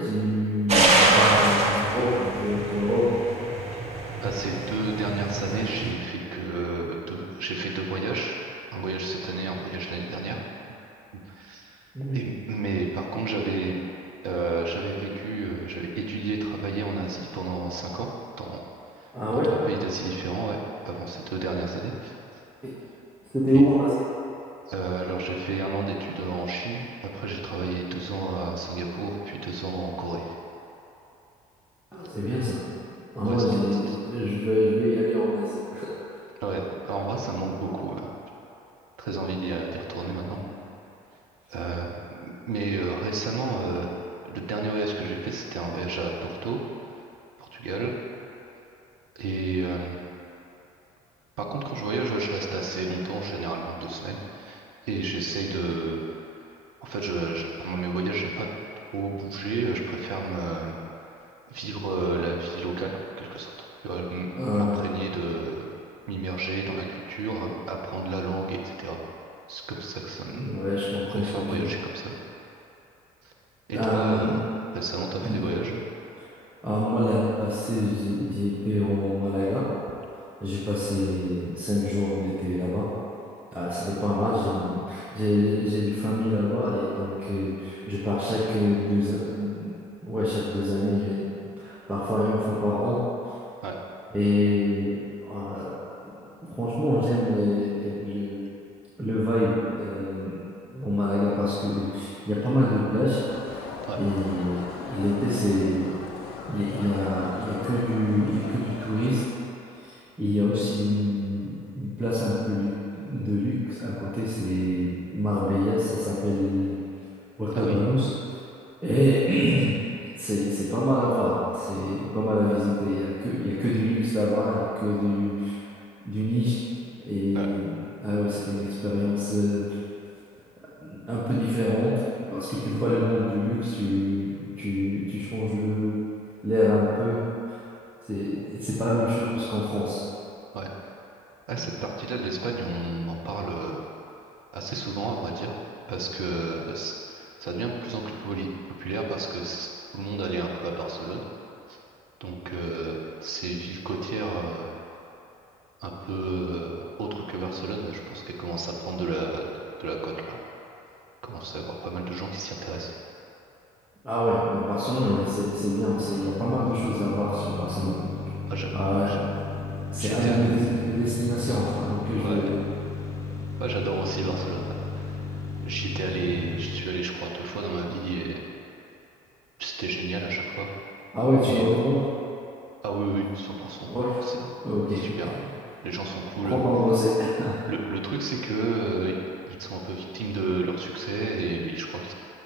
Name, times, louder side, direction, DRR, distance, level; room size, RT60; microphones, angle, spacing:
voice 1, 0.0-3.1 11.9-12.2 19.1-19.5 22.6-22.7 23.3-24.0 31.9-32.6 33.1-35.9 40.4-40.5 64.4-64.8 70.3-71.7 73.7-74.4 75.2-75.4 76.2-76.3 76.6-79.6 80.4-82.9 83.5-91.2 91.6-93.3 94.1-95.7 96.0-96.1 96.5-98.5 99.0-100.4 100.7-103.2 103.5-103.6 104.0-104.6 104.9-106.0 106.5-109.2 109.8-116.7 117.4-118.1 118.8-119.8 120.2-125.6 126.0-126.6 127.0-127.7 128.0-129.6 130.8-136.0 136.4-137.2 137.5-137.6 138.1-140.0 141.6-141.7 164.0-168.0 168.7-169.2 169.9-172.5 181.1-182.0 183.9-184.2 184.6-185.4 186.4-187.6, left 1 dB, 10° right, -10 dB, 1.4 m, -26 dB
sound 1, 0.7-5.9, right 2 dB, 35° right, 1.0 m, -24 dB
voice 2, 4.2-8.4 8.7-10.4 11.3-11.8 12.1-13.8 14.2-18.1 18.4-18.6 18.9-19.1 19.6-22.2 23.5-23.6 24.7-30.4 33.2-34.0 36.4-38.1 39.0-40.4 41.5-43.9 44.2-46.6 47.4-47.9 49.2-50.0 51.4-56.0 56.8-58.5 58.9-60.8 61.5-64.3 64.5-65.7 66.1-69.0 69.5-70.4 71.1-72.1 73.2-73.3 73.7-74.4 74.7-75.8 93.6-93.8 103.9-104.0 117.6-117.9 127.3-127.5 140.5-140.7 141.5-143.8 144.5-145.5 145.9-148.5 148.8-151.2 151.7-151.8 152.2-154.7 155.8-159.5 159.8-160.4 161.2-162.9 168.5-168.8 169.1-169.2 170.0-170.5 172.2-172.6 173.6-175.2 175.6-178.4 179.6-180.7 181.5-181.7 182.8-183.9 184.2-184.5 184.9-185.5 185.8-186.6 187.6-189.2 189.5-192.1, right 3 dB, 75° right, 0 dB, 0.7 m, -31 dB
sound 2, 103.3-109.2, left 4 dB, 55° left, 0.6 m, -37 dB
sound 3, 165.0-176.8, left 4 dB, 15° left, 0.9 m, -34 dB
7.0 x 3.6 x 4.7 m, 2.9 s
figure-of-eight pair, 50°, 19 cm